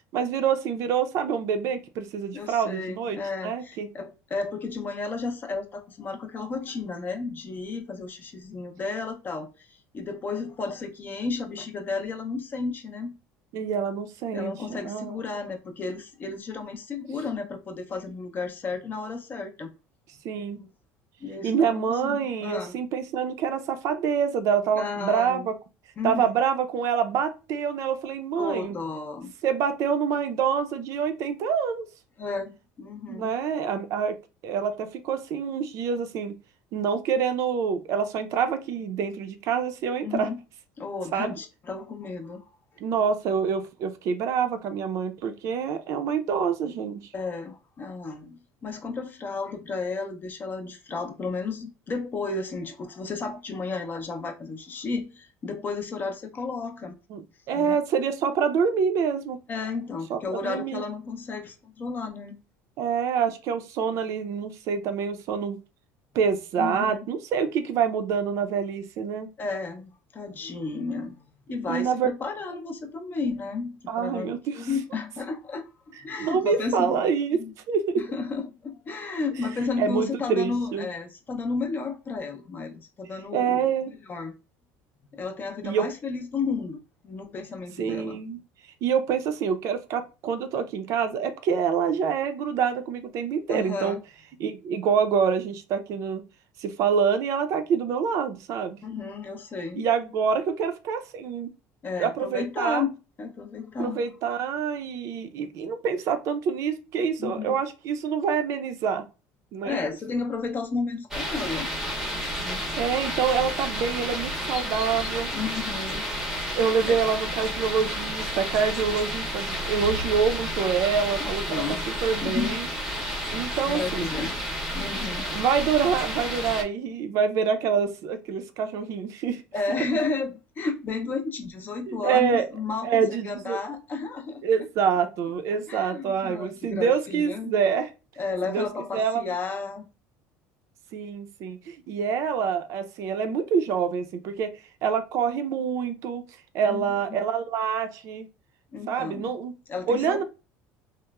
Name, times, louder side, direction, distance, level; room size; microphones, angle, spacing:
voice 1, 0.1-3.9 13.5-15.2 20.2-20.6 21.4-25.5 26.0-28.8 29.4-31.9 33.1-34.2 34.4-36.3 36.7-40.3 41.1-41.3 42.8-47.0 57.1-59.4 60.1-60.8 62.8-65.6 66.1-69.3 71.7-72.1 73.9-74.7 76.2-77.4 77.7-78.0 79.8-80.9 83.3-83.9 85.6-85.9 87.8-88.4 88.8-94.0 94.4-96.2 96.6-98.8 99.8-101.5 102.0-102.8 103.8-109.0 109.5-109.8 112.8-115.3 116.6-122.7 123.3-124.1 125.3-129.4 131.9-132.5 132.8-133.6 134.4-137.9 138.5-138.7 138.9-139.3 140.9-144.5 144.8-146.2 146.5-148.3 148.9-149.5 149.9-150.2, right 6 dB, 55° right, 0.4 m, -26 dB
voice 2, 2.3-13.2 14.3-19.7 20.5-20.7 21.2-22.7 24.8-25.5 26.0-26.3 28.4-29.3 32.2-33.3 40.0-40.4 40.8-42.4 47.1-57.0 57.5-57.8 59.5-62.4 66.6-67.1 69.4-71.2 71.5-77.0 77.3-77.5 78.0-83.7 84.1-84.3 85.1-86.8 87.0-88.2 93.5-94.0 98.8-99.8 101.8-104.0 107.2-107.5 109.6-111.7 112.4-112.6 115.3-116.1 116.8-117.0 121.2-121.8 122.2-122.6 123.7-124.4 124.7-125.3 129.5-134.5 135.5-137.5 138.2-139.9 146.7-147.2 148.7-149.3 149.7-150.2, left 4 dB, 30° left, 0.5 m, -33 dB
sound 1, 111.1-126.6, equal, 5° right, 0.7 m, -31 dB
2.9 x 2.0 x 2.2 m
supercardioid pair, 115°, 6 cm